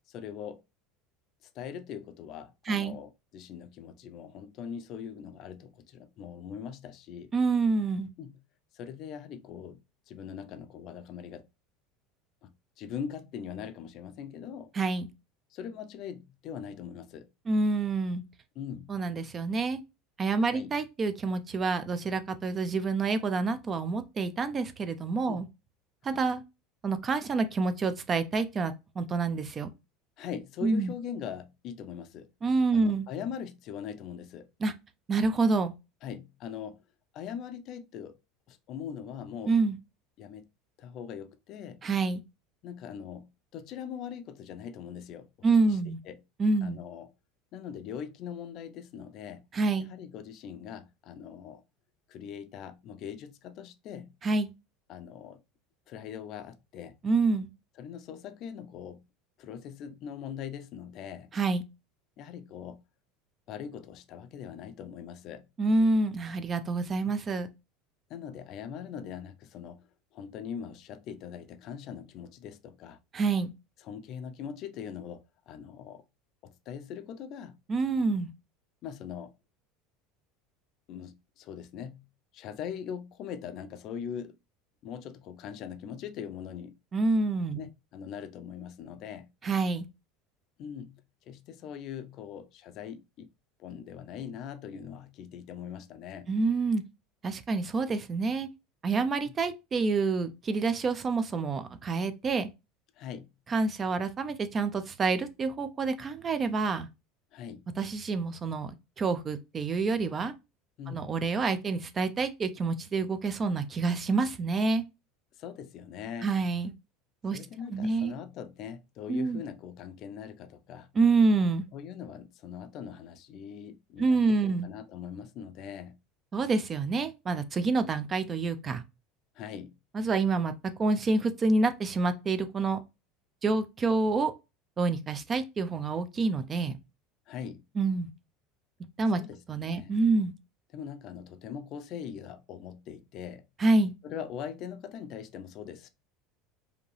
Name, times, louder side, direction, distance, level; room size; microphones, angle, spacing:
voice 1, 0.1-0.6 1.5-7.3 8.2-8.4 8.7-11.5 12.4-14.7 15.5-17.3 18.6-19.0 20.4-20.7 25.3-25.4 30.2-32.3 32.7-34.5 36.0-36.8 37.1-38.2 38.5-39.5 40.2-40.5 40.8-41.9 42.6-45.3 45.6-46.2 46.6-47.1 47.5-49.5 49.8-51.6 52.1-54.1 54.9-55.4 55.9-57.0 57.8-59.0 59.4-61.3 62.2-62.8 63.5-65.5 67.1-67.2 68.1-69.9 70.1-73.0 73.8-76.0 76.4-77.6 78.8-79.3 80.9-82.1 82.3-84.4 84.8-86.8 87.6-89.3 90.6-93.3 93.6-96.3 103.0-103.3 107.3-107.7 110.8-111.1 115.4-116.3 117.3-120.9 121.7-126.0 129.3-129.8 137.3-137.7 139.1-139.9 140.7-143.5 144.0-145.9, left 8 dB, 45° left, 0.5 m, -41 dB
voice 2, 2.7-3.0 7.3-8.1 14.7-15.1 17.5-18.2 18.9-19.8 20.2-25.5 26.0-26.4 26.8-29.7 30.6-30.9 32.4-33.1 34.6-34.7 35.1-35.7 39.5-39.8 41.8-42.2 45.4-46.0 46.4-46.8 49.5-49.9 54.2-54.5 57.0-57.5 61.3-61.6 65.6-67.5 73.1-73.5 77.7-78.3 86.9-87.7 89.4-89.9 96.3-96.8 97.2-98.5 98.8-102.5 103.5-106.9 107.8-110.3 110.9-114.8 116.2-116.7 117.2-117.4 117.7-118.2 119.1-119.4 120.9-121.6 124.0-124.7 126.3-128.8 129.9-130.5 130.8-132.8 133.4-134.3 134.8-136.8 137.8-138.1 139.0-139.2 139.5-140.3 143.6-143.9, right 3 dB, 25° right, 0.5 m, -27 dB
4.9 x 2.8 x 3.2 m
supercardioid pair, 140°, 0 cm